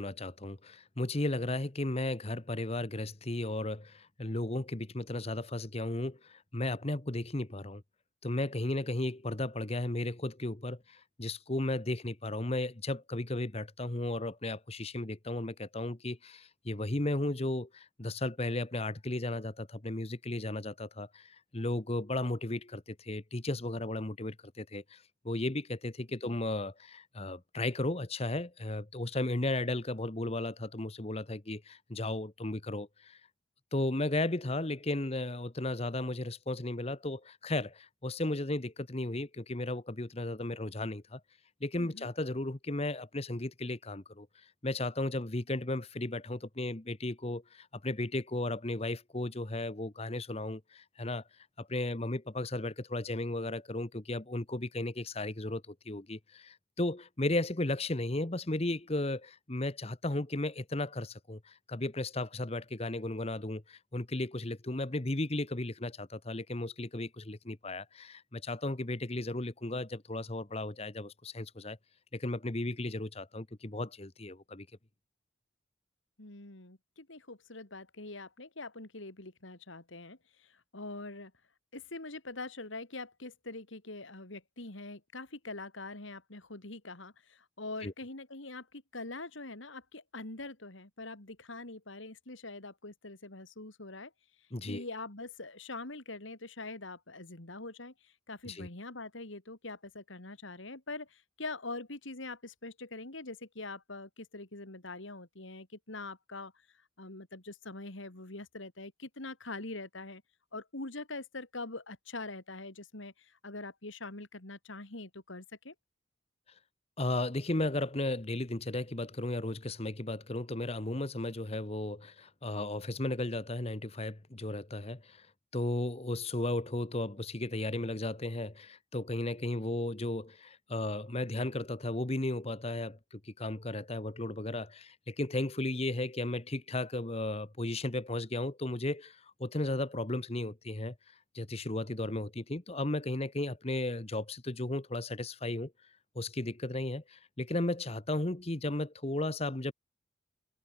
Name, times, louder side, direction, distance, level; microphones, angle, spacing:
voice 1, 0.0-7.8 8.2-33.2 33.7-41.2 41.6-71.8 72.1-74.7 87.8-87.9 94.5-94.8 98.5-98.7 116.5-116.6 117.0-149.7, left 2 dB, 30° left, 1.1 m, -35 dB
voice 2, 41.7-42.1 76.2-81.3 81.7-94.1 94.7-106.5 107.0-110.2 110.5-115.7, left 2 dB, 75° left, 3.0 m, -44 dB
head